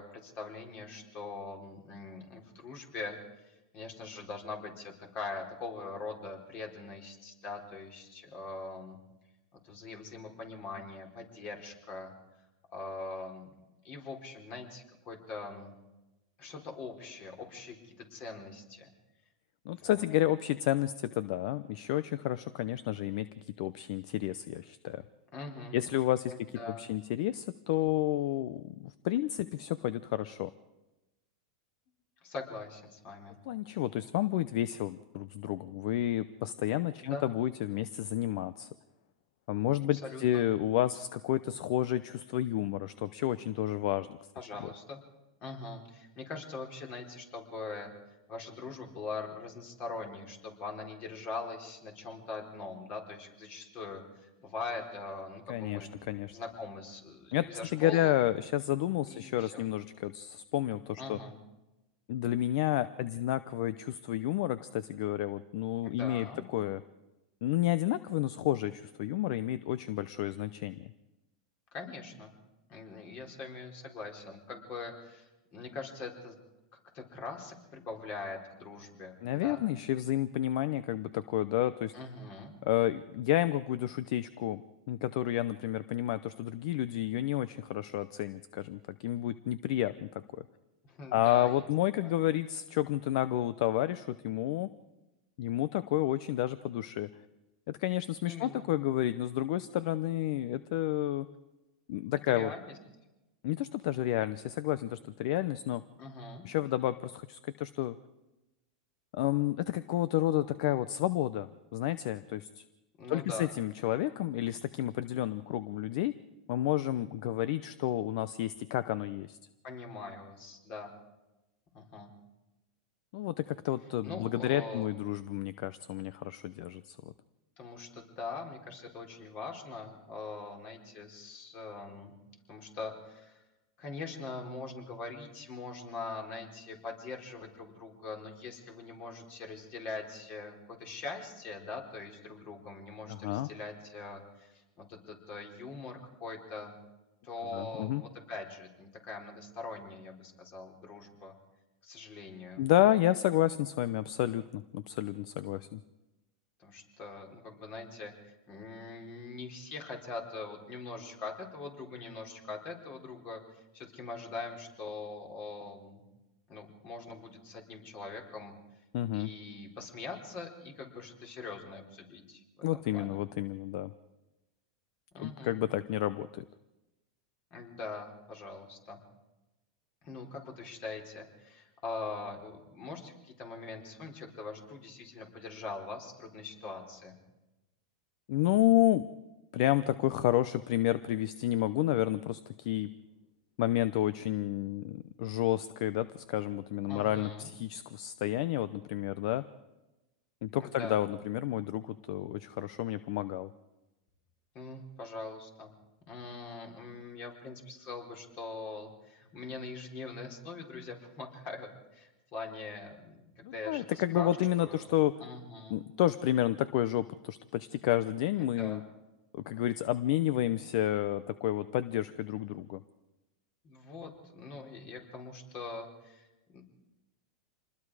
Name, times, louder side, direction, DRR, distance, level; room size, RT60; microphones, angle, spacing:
voice 1, 0.0-3.2 3.7-9.0 9.5-12.1 12.7-13.5 13.8-15.7 16.4-18.9 19.8-20.0 25.3-25.8 26.3-26.9 32.2-33.4 37.0-37.3 39.9-40.5 44.4-45.0 45.4-47.9 48.3-55.9 56.3-58.2 59.0-59.6 61.0-61.4 65.8-66.5 71.7-72.3 72.7-76.4 76.9-79.7 81.9-82.5 90.8-91.6 92.0-92.1 98.2-98.7 102.3-102.7 106.0-106.5 113.0-113.5 119.6-120.9 121.7-122.1 124.0-124.9 127.6-132.1 132.5-133.4 133.8-146.8 147.2-151.3 151.8-152.7 156.6-166.0 166.5-168.6 169.1-172.4 172.7-173.2 175.1-175.6 177.5-179.0 180.0-187.2 196.9-197.5 200.6-201.0 204.5-205.7 206.1-214.9 215.2-215.8 218.4-218.8 223.6-226.2 226.5-226.6, left 4 dB, 45° left, 2 dB, 4.4 m, -42 dB
voice 2, 19.7-23.3 23.6-25.0 25.7-30.5 33.5-38.7 39.5-44.2 55.5-56.3 57.3-57.4 57.7-61.2 62.1-66.8 67.4-70.9 79.2-81.9 82.6-84.6 84.9-90.2 91.1-94.7 95.4-97.1 97.7-101.3 101.9-102.5 103.4-105.8 106.4-108.0 109.1-112.6 113.1-116.1 116.5-119.4 123.1-127.0 143.1-143.5 147.5-148.0 152.6-155.8 168.9-169.3 172.6-173.9 175.2-176.4 188.3-189.1 189.5-192.9 193.6-199.4 200.4-203.5 213.4-215.1 215.7-218.8 219.3-222.8, left 14 dB, 65° left, 15 dB, 0.6 m, -30 dB
27.0 x 20.5 x 4.9 m, 1.0 s
hypercardioid pair, 115°, 4 cm